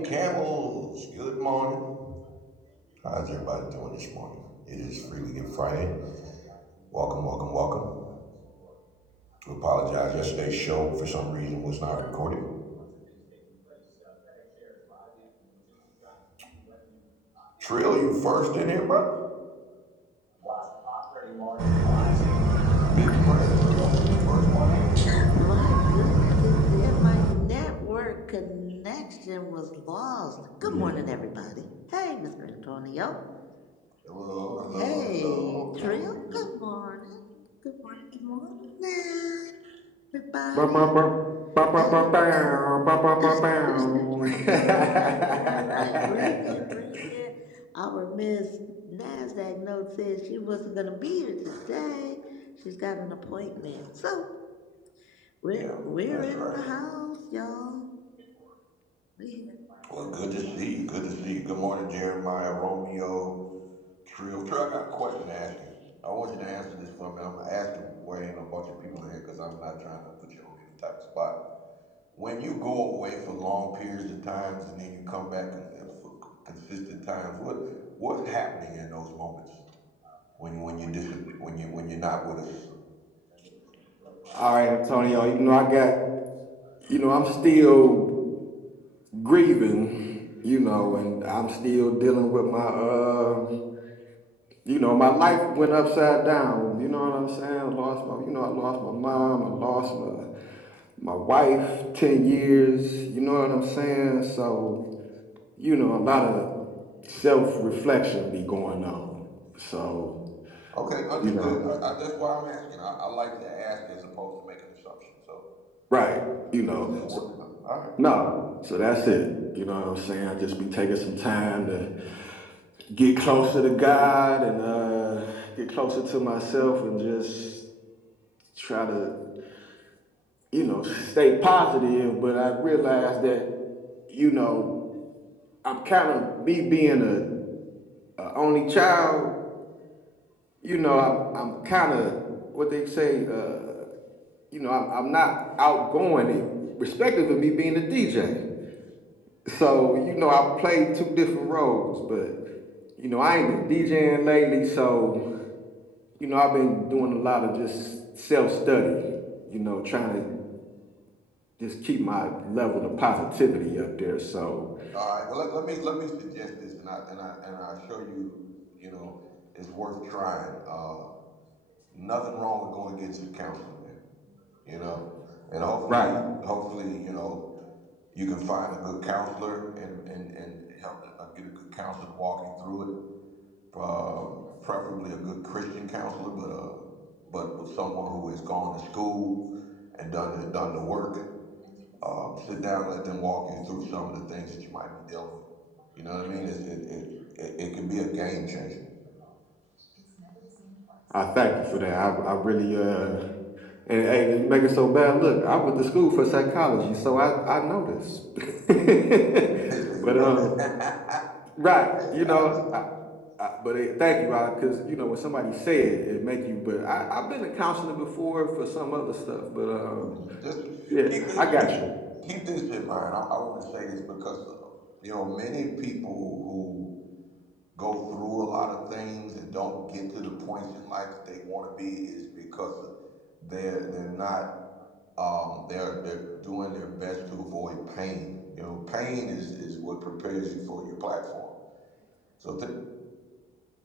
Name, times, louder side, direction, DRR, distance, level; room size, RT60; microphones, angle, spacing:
voice 1, 0.0-2.3 3.0-8.3 8.6-8.7 9.4-12.9 13.3-13.4 13.7-15.3 16.0-16.8 17.4-19.2 20.4-22.4 22.7-25.4 34.0-36.4 37.9-38.0 39.1-39.2 39.6-39.8 51.5-51.6 53.7-53.9 55.5-55.8 56.1-56.6 58.4-58.5 59.7-63.4 64.1-65.7 66.0-71.3 72.2-76.1 76.5-79.6 80.0-82.7 83.3-84.5 86.6-87.0 110.7-115.4 116.5-117.9 164.9-168.4 168.8-169.1 169.5-171.1 171.9-174.0 174.3-177.7 178.1-182.9 183.7-186.8 187.2-191.3 191.6-195.4 195.9-197.1 197.4-198.8 199.2-199.3 199.8-201.0 209.5-211.3 212.0-212.6 220.0-221.7 222.2-224.6 225.0-226.9 227.8-232.9 233.4-234.9 235.2-241.5 242.4-242.7, right 2 dB, 35° right, 4 dB, 0.7 m, -33 dB
sound 1, 21.6-27.3, right 1 dB, 85° right, 0.6 m, -21 dB
voice 2, 25.1-33.1 34.7-39.5 40.1-40.9 41.8-42.1 43.2-48.5 48.9-52.2 52.6-54.2 55.1-55.2 55.4-57.8 59.2-59.6, left 7 dB, 80° left, 8 dB, 0.4 m, -32 dB
voice 3, 40.5-41.1 41.6-46.3 46.9-47.1 84.3-85.9 86.8-88.1 89.1-93.6 94.7-104.8 105.6-106.5 107.1-109.2 109.5-110.1 110.5-110.6 111.2-111.5 115.9-116.2 116.5-117.2 118.0-119.3 119.5-122.5 122.9-127.6 128.6-129.2 129.5-129.7 130.5-133.5 134.1-134.7 135.6-137.3 138.2-139.3 140.6-142.1 142.5-143.9 144.5-146.5 146.8-148.4 149.5-152.3 153.0-155.4 156.2-159.1 159.5-160.3 161.6-165.0 175.9-176.1 201.1-203.3 203.6-209.7 210.0-210.5 211.6-212.8 213.4-220.4 220.9-221.7, right 1 dB, 10° right, 1 dB, 0.3 m, -23 dB
5.3 x 2.0 x 4.0 m, 1.4 s
cardioid pair, 90°, 20 cm